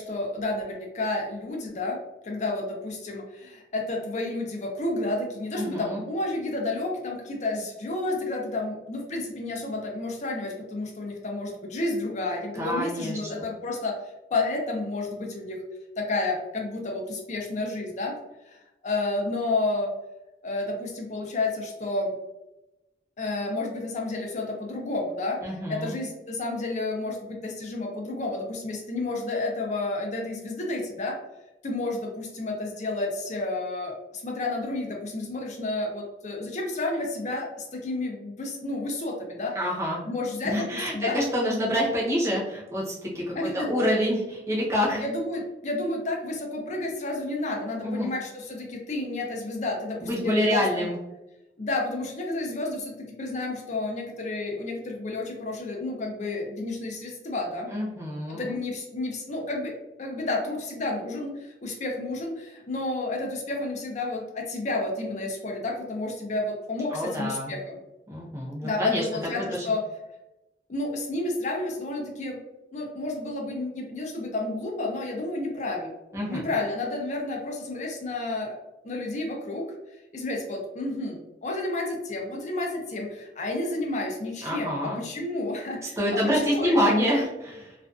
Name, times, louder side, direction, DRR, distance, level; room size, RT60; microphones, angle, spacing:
voice 1, 0.0-15.6 16.0-18.2 18.5-19.9 20.4-22.2 23.2-25.4 25.7-31.2 31.6-39.5 40.0-41.2 43.3-43.7 45.0-50.9 51.6-57.7 58.3-67.8 68.6-69.8 70.7-72.4 72.7-75.9 76.3-78.6 78.8-79.7 80.1-86.0 86.2-86.9, left 2 dB, 40° left, 1 dB, 0.5 m, -31 dB
voice 2, 5.6-6.0 12.6-13.5 25.4-26.0 39.5-40.0 40.5-45.0 47.8-48.1 50.0-51.0 57.7-58.6 66.9-67.5 68.1-69.0 69.4-69.6 76.1-76.4 84.4-85.0 86.0-87.7, equal, 15° right, -5 dB, 0.7 m, -27 dB
2.4 x 2.2 x 2.3 m, 0.97 s
head